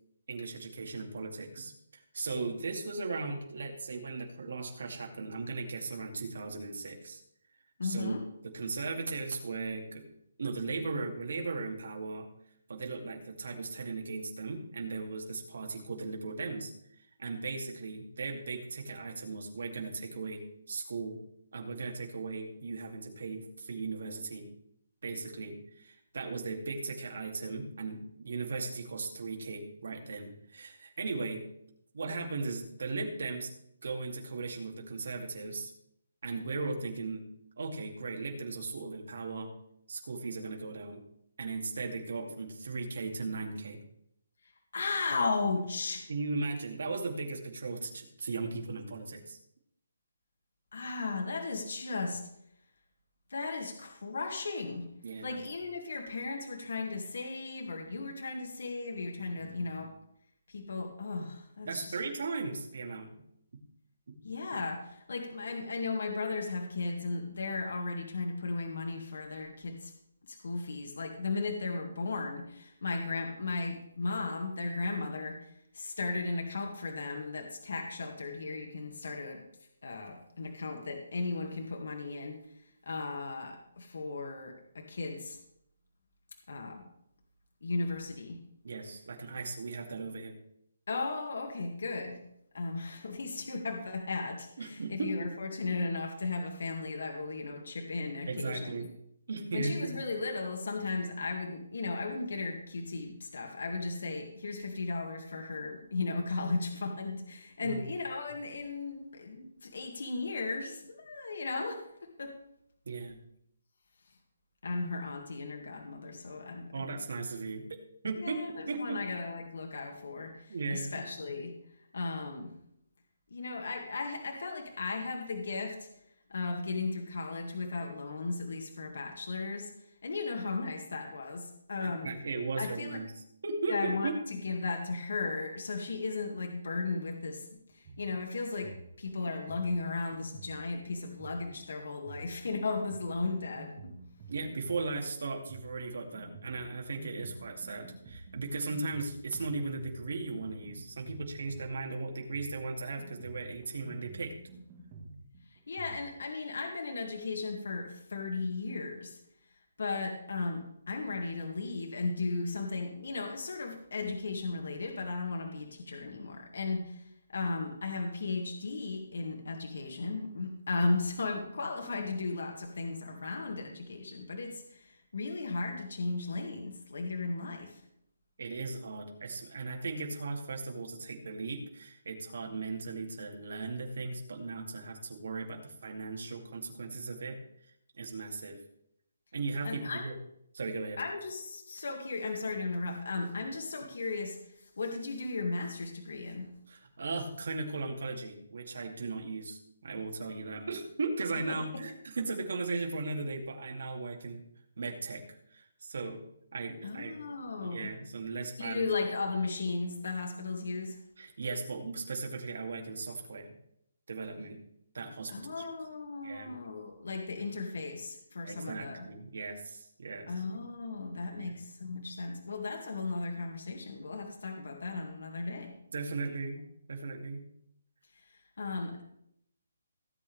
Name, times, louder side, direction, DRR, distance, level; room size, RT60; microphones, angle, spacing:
voice 1, 0.3-7.2 7.8-8.2 8.4-10.1 10.4-12.3 12.7-16.7 17.2-21.2 21.5-24.5 25.0-31.5 31.9-33.5 33.8-35.7 36.2-37.3 37.6-39.5 39.9-41.0 41.4-43.8 46.1-49.4 55.0-55.4 59.4-59.6 61.6-63.1 64.1-64.2 88.6-90.4 94.6-95.3 98.3-98.9 99.3-99.9 107.6-107.8 112.9-113.2 116.7-117.7 118.0-119.0 120.5-121.0 131.8-134.2 144.3-154.3 178.4-187.4 187.9-188.6 189.3-190.1 190.5-191.0 196.7-204.4 204.8-205.3 205.5-206.2 206.5-207.2 207.6-208.9 211.2-213.5 214.1-214.6 214.9-215.7 216.2-216.5 217.3-217.4 218.4-220.3 221.3-221.5 225.9-226.6 226.9-227.4, right 3 dB, 60° right, 2 dB, 2.4 m, -37 dB
voice 2, 7.8-8.2 44.7-46.0 50.7-52.2 53.3-54.9 55.2-59.9 60.5-62.0 64.2-69.9 70.3-75.4 75.7-79.5 79.8-82.4 82.9-85.4 86.5-86.8 87.6-88.4 90.9-92.2 92.5-98.8 99.5-111.8 112.2-112.3 114.6-116.9 118.2-121.5 121.9-122.5 123.3-125.9 126.3-129.7 130.0-132.1 132.6-133.0 133.7-138.7 139.0-143.9 155.7-159.2 159.8-167.0 167.3-177.8 189.6-190.1 191.0-194.4 194.8-196.5 201.5-201.8 206.8-207.9 208.6-211.0 215.3-219.1 220.3-225.7 228.6-229.0, left 3 dB, 65° left, 2 dB, 2.2 m, -35 dB
Drum kit, 137.8-156.0, right 3 dB, 20° right, 1.6 m, -50 dB
17.0 x 8.3 x 3.5 m, 0.74 s
hypercardioid pair, 175°, 0 cm